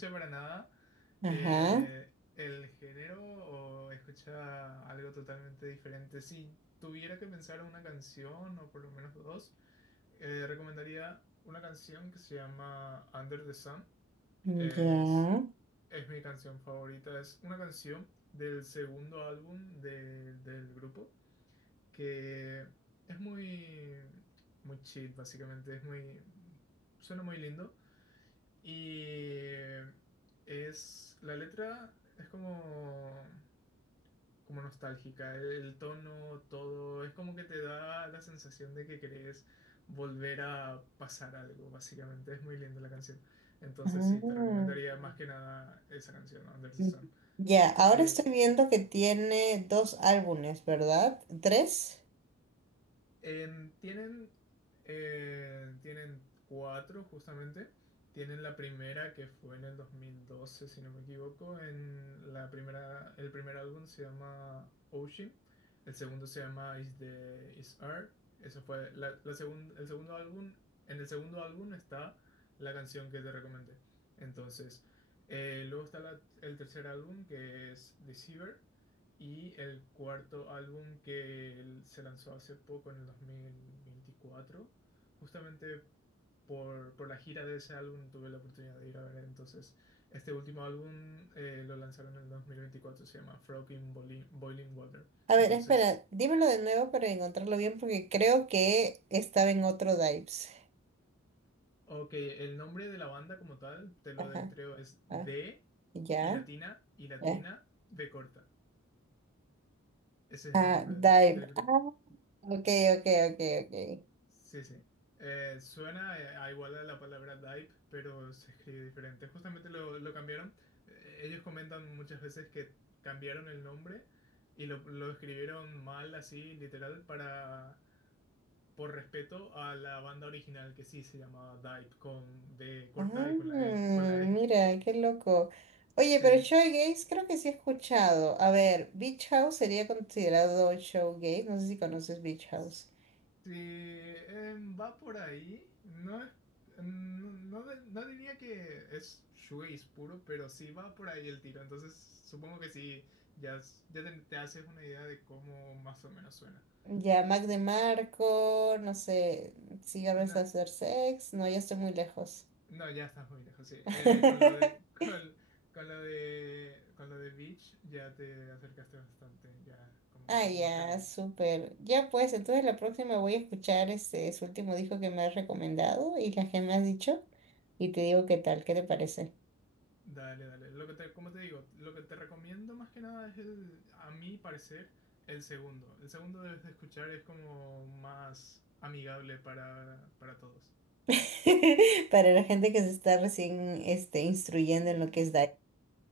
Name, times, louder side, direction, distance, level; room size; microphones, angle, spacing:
voice 1, 0.0-2.0 2.4-13.8 14.5-15.2 15.9-18.1 18.3-21.1 21.9-22.7 23.1-24.2 24.6-26.6 27.0-28.3 28.6-30.0 30.5-33.4 34.5-47.1 47.9-48.2 53.2-54.3 54.8-57.7 58.1-68.1 68.4-70.6 70.9-73.8 74.2-78.6 79.2-84.7 85.2-85.8 86.5-95.1 95.4-95.8 101.9-105.6 106.2-107.6 107.9-108.4 110.3-111.6 114.4-114.8 115.2-122.7 123.0-124.0 124.6-127.8 128.8-134.4 136.2-136.4 142.6-142.7 143.4-146.3 146.7-156.6 160.1-160.4 162.2-162.4 162.7-164.7 165.0-171.1 180.0-184.9 185.3-190.7, left 1 dB, 15° left, 0.9 m, -47 dB
voice 2, 1.2-1.9 14.4-15.5 43.8-44.7 46.8-46.9 47.4-51.9 95.3-100.6 104.2-104.5 105.1-105.3 106.0-106.4 107.2-107.4 110.5-111.9 112.4-114.0 133.0-135.6 136.0-142.8 156.9-162.3 163.9-164.7 170.3-177.2 177.8-179.3 191.1-195.5, right 4 dB, 30° right, 0.3 m, -29 dB
5.3 x 3.0 x 2.5 m
head